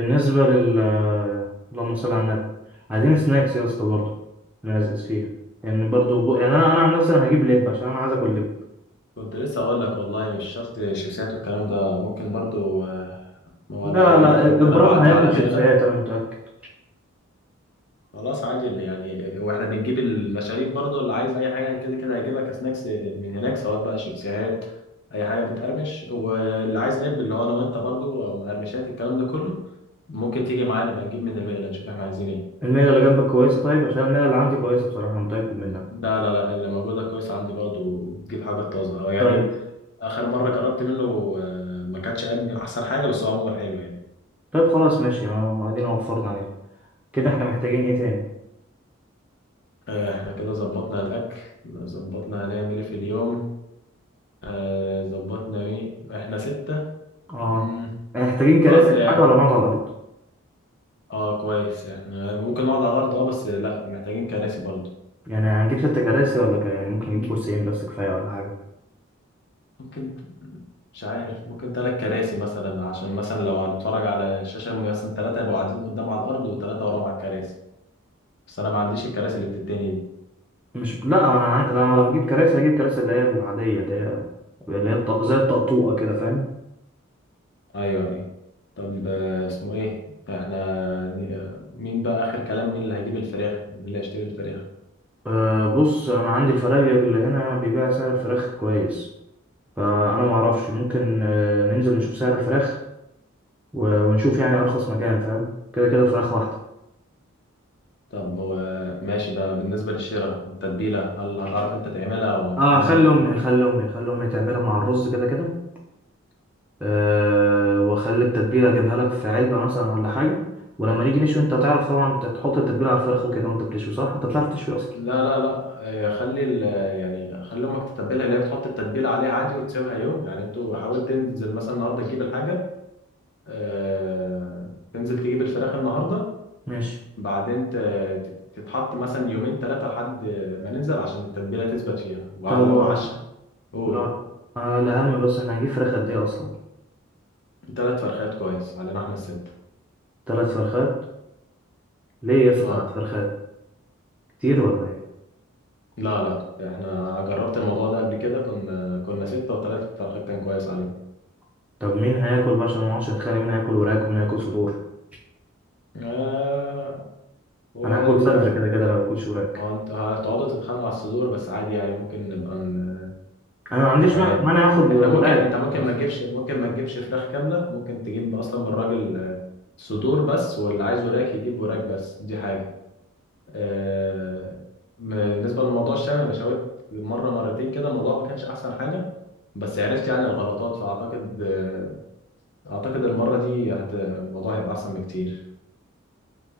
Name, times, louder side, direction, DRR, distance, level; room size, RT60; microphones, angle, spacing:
voice 1, 0.0-2.4 2.9-4.1 4.6-5.3 5.6-8.5 13.8-16.2 32.6-35.8 39.2-39.5 44.5-46.5 47.1-48.2 57.3-57.7 58.1-59.8 65.3-68.5 80.7-84.2 84.7-86.4 95.2-99.1 99.8-102.8 103.7-105.5 105.7-106.5 112.6-115.6 116.8-120.4 120.8-124.9 136.7-137.0 142.5-143.0 143.9-144.1 144.6-146.5 150.3-150.9 152.2-153.3 154.4-155.0 161.8-164.8 167.8-169.5 173.7-175.4, equal, 5° right, -3 dB, 0.3 m, -20 dB
voice 2, 9.2-13.2 13.7-15.6 18.1-24.5 25.1-29.6 30.1-32.4 35.7-39.4 40.0-43.9 49.9-53.4 54.4-56.8 57.5-57.9 58.7-59.2 61.1-64.9 69.8-70.1 70.4-70.5 70.9-77.5 78.5-80.0 87.7-88.2 88.8-89.9 90.3-94.6 108.1-113.3 124.9-132.6 133.5-136.2 137.2-138.2 138.6-143.1 143.7-144.0 147.8-149.4 152.6-152.8 156.0-161.0 165.9-167.0 167.7-168.5 169.6-173.1 173.9-174.4 174.9-179.4 179.8-182.6 183.5-184.6 185.0-186.6 186.9-189.1 189.5-192.0 192.6-195.4, left 2 dB, 50° left, 0 dB, 0.6 m, -26 dB
3.3 x 2.0 x 3.3 m, 0.87 s
head